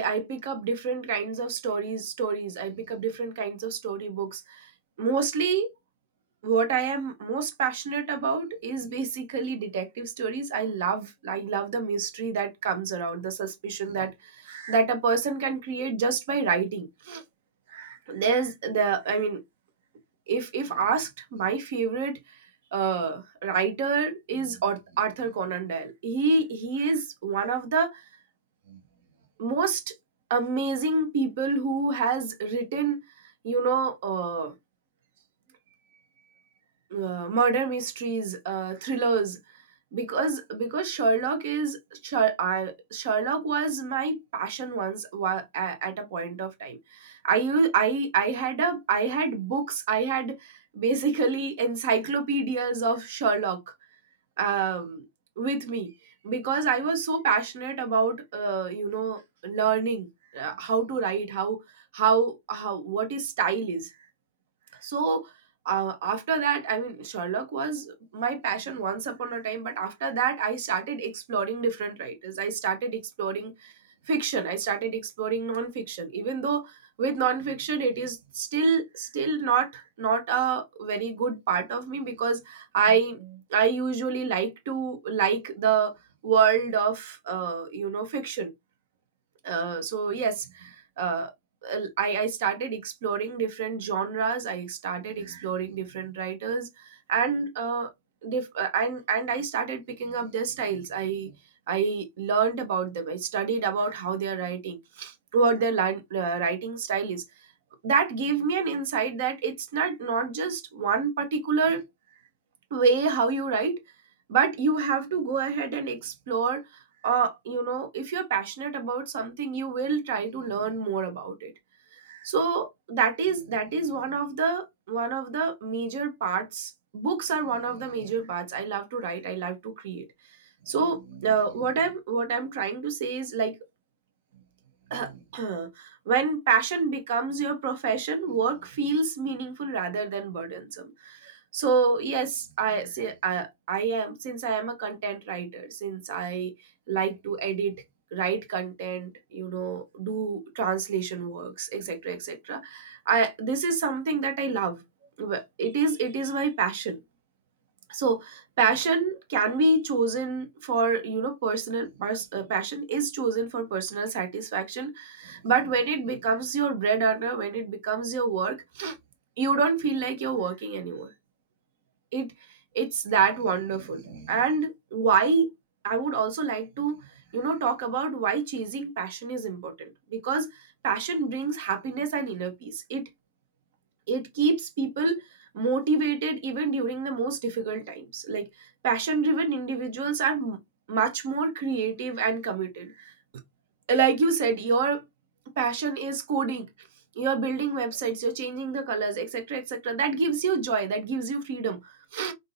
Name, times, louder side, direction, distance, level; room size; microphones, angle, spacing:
voice 1, 0.0-4.7 5.0-5.7 6.4-17.2 17.7-19.4 20.3-22.2 22.7-28.0 28.7-28.8 29.4-29.9 30.3-33.0 33.4-34.5 36.9-39.4 39.9-53.6 54.4-55.0 55.4-55.9 56.2-60.1 60.3-61.6 61.9-63.9 64.8-65.3 65.6-73.7 74.1-85.9 86.2-88.5 89.4-91.3 91.6-97.9 98.2-101.3 101.7-107.2 107.8-111.8 112.7-113.8 114.3-116.6 117.0-121.5 122.0-130.0 130.7-133.5 134.9-146.5 146.9-147.8 148.1-154.8 155.2-157.0 157.9-169.0 169.4-171.1 172.1-172.3 172.7-175.5 175.8-177.0 177.3-180.5 180.8-183.0 184.1-185.2 185.5-190.6 190.9-193.1 193.9-195.0 195.6-196.7 197.2-202.3, right 5 dB, 60° right, 0.9 m, -27 dB
3.8 x 2.5 x 2.5 m
hypercardioid pair, 100°, 0 cm